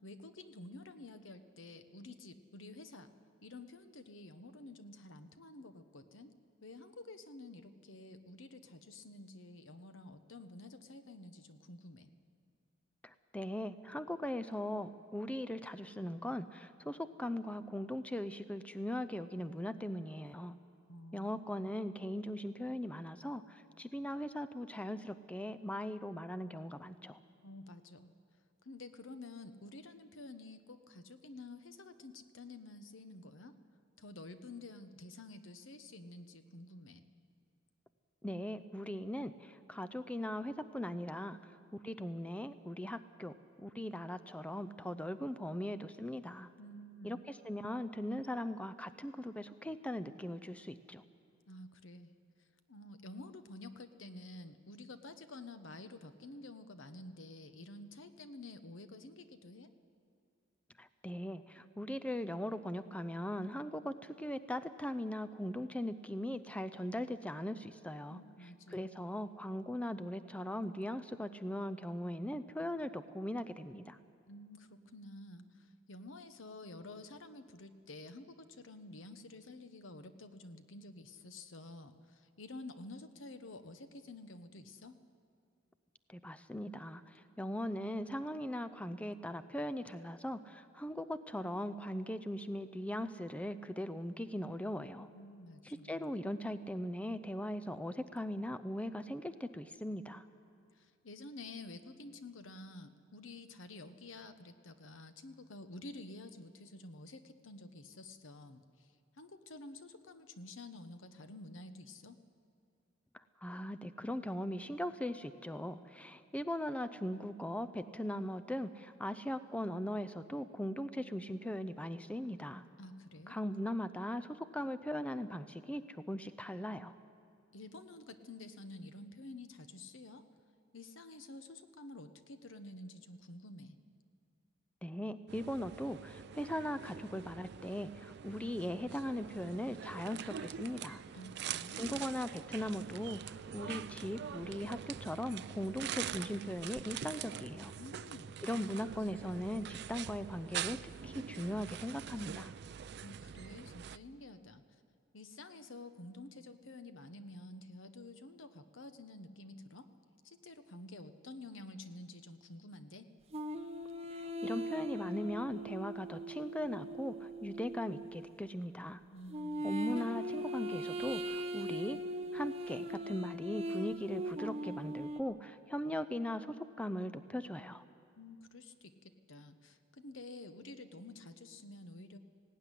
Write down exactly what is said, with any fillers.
외국인 동료랑 이야기할 때 우리 집, 우리 회사 이런 표현들이 영어로는 좀 잘 안 통하는 것 같거든. 왜 한국에서는 이렇게 우리를 자주 쓰는지 영어랑 어떤 문화적 차이가 있는지 좀 궁금해. 네, 한국어에서 우리를 자주 쓰는 건 소속감과 공동체 의식을 중요하게 여기는 문화 때문이에요. 어, 영어권은 개인 중심 표현이 많아서 집이나 회사도 자연스럽게 my로 말하는 경우가 많죠. 어, 맞아. 근데 그러면 우리라는 표현이 꼭 가족이나 회사 같은 집단에만 쓰이는 거야? 더 넓은 대상- 대상에도 쓰일 수 있는지 궁금해. 네, 우리는 가족이나 회사뿐 아니라 우리 동네, 우리 학교, 우리나라처럼 더 넓은 범위에도 씁니다. 음. 이렇게 쓰면 듣는 사람과 같은 그룹에 속해 있다는 느낌을 줄 수 있죠. 아, 그래. 어, 영어로 번역할 때는 우리가 빠지거나 마이로 바뀌는 경우가 많은데 이런 차이 때문에 오해가 생기기도 해? 네, 우리를 영어로 번역하면 한국어 특유의 따뜻함이나 공동체 느낌이 잘 전달되지 않을 수 있어요. 맞아. 그래서 광고나 노래처럼 뉘앙스가 중요한 경우에는 표현을 더 고민하게 됩니다. 음, 그렇구나. 영어에서 여러 사람을 부를 때 한국어처럼 뉘앙스를 살리기가 어렵다고 좀 느낀 적이 있었어. 이런 언어적 차이로 어색해지는 경우도 있어? 네, 맞습니다. 영어는 상황이나 관계에 따라 표현이 달라서 한국어처럼 관계 중심의 뉘앙스를 그대로 옮기긴 어려워요. 음, 맞아. 실제로 이런 차이 때문에 대화에서 어색함이나 오해가 생길 때도 있습니다. 예전에 외국인 친구랑 우리 자리 여기야 그랬다가 친구가 우리를 이해하지 못해서 좀 어색했던 적이 있었어. 한국처럼 소속감을 중시하는 언어가 다른 문화에도 있어? 아, 네. 그런 경험이 신경 쓰일 수 있죠. 일본어나 중국어, 베트남어 등 아시아권 언어에서도 공동체 중심 표현이 많이 쓰입니다. 아, 그래? 각 문화마다 소속감을 표현하는 방식이 조금씩 달라요. 일본어 같은 데서는 이런 표현이 자주 쓰여? 일상에서 소속감을 어떻게 드러내는지 좀 궁금해. 네, 일본어도 회사나 가족을 말할 때 우리에 해당하는 표현을 자연스럽게 씁니다. 아, 그래? 중국어나 베트남어도 우리 집, 우리 학교처럼 공동체 중심 표현이 일상적이에요. 음. 이런 문화권에서는 집단과의 관계를 특히 중요하게 생각합니다. 아, 그래? 진짜 신기하다. 일상에서 공동체적 표현이 많으면 대화도 좀 더 가까워지는 느낌이 들어? 실제로 관계에 어떤 영향을 주는지 좀 궁금한데? 이런 표현이 많으면 대화가 더 친근하고 유대감 있게 느껴집니다. 음, 업무나 친구 관계에서도 우리, 함께 같은 말이 분위기를 부드럽게 만들고 협력이나 소속감을 높여줘요. 음, 그럴 수도 있겠다. 근데 우리를 너무 자주 쓰면 오히려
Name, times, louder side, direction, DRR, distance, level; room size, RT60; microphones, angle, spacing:
voice 1, 0.0-3.1 3.4-6.3 6.6-12.1 20.9-21.7 27.4-28.1 28.6-33.6 34.0-37.0 46.6-47.2 51.5-52.1 52.7-59.7 68.1-69.1 74.3-85.0 95.1-96.1 100.7-108.9 109.2-112.2 122.8-123.4 127.5-130.2 130.7-133.8 141.1-142.1 147.8-148.4 153.0-154.8 155.1-159.9 160.2-163.1 169.1-169.7 178.2-182.2, left 2 dB, 75° left, 10 dB, 1.1 m, -50 dB
voice 2, 13.0-20.6 21.1-27.2 38.2-41.4 41.8-46.5 47.0-51.0 60.8-68.2 68.7-74.0 86.1-95.1 95.7-100.2 113.4-122.6 123.3-126.9 134.8-141.0 141.8-147.7 148.4-150.8 151.0-152.5 164.2-169.0 169.6-172.0 172.3-177.8, left 1 dB, 5° left, 11 dB, 0.5 m, -39 dB
sound 1, 135.3-154.0, right 8 dB, 60° right, 0.4 m, -44 dB
sound 2, 163.3-168.4 169.3-175.2, equal, 30° right, 1.0 m, -40 dB
18.0 x 17.0 x 9.9 m, 2.3 s
head